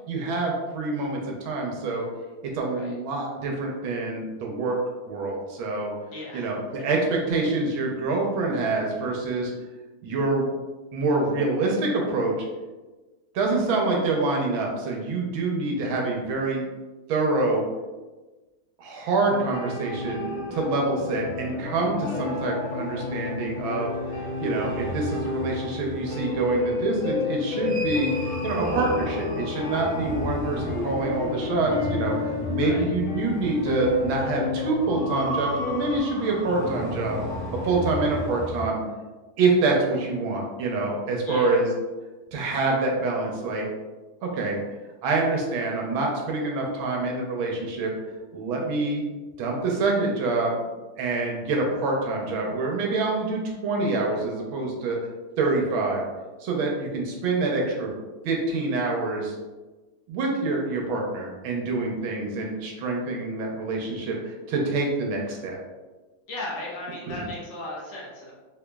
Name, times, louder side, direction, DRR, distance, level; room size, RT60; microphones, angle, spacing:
voice 1, 0.1-2.1 2.4-4.8 5.1-5.9 6.3-9.5 10.0-10.5 10.9-12.5 13.3-16.6 17.1-17.6 18.8-32.2 32.5-37.2 37.6-38.8 39.4-41.7 42.3-43.7 44.2-44.6 45.0-47.9 48.3-49.0 49.4-50.5 51.0-55.0 55.4-56.0 56.4-57.9 58.2-59.3 60.1-65.6 67.1-67.2, right 3 dB, 75° right, 0 dB, 1.4 m, -26 dB
voice 2, 6.1-6.5 32.6-32.9 41.3-41.6 66.3-68.3, left 1 dB, 65° left, -5 dB, 1.3 m, -36 dB
sound 1, 19.2-36.0, left 4 dB, 85° left, 1.5 m, -31 dB
sound 2, 19.9-38.7, equal, 5° right, 0.8 m, -36 dB
3.8 x 2.9 x 2.2 m, 1.2 s
omnidirectional pair, 2.3 m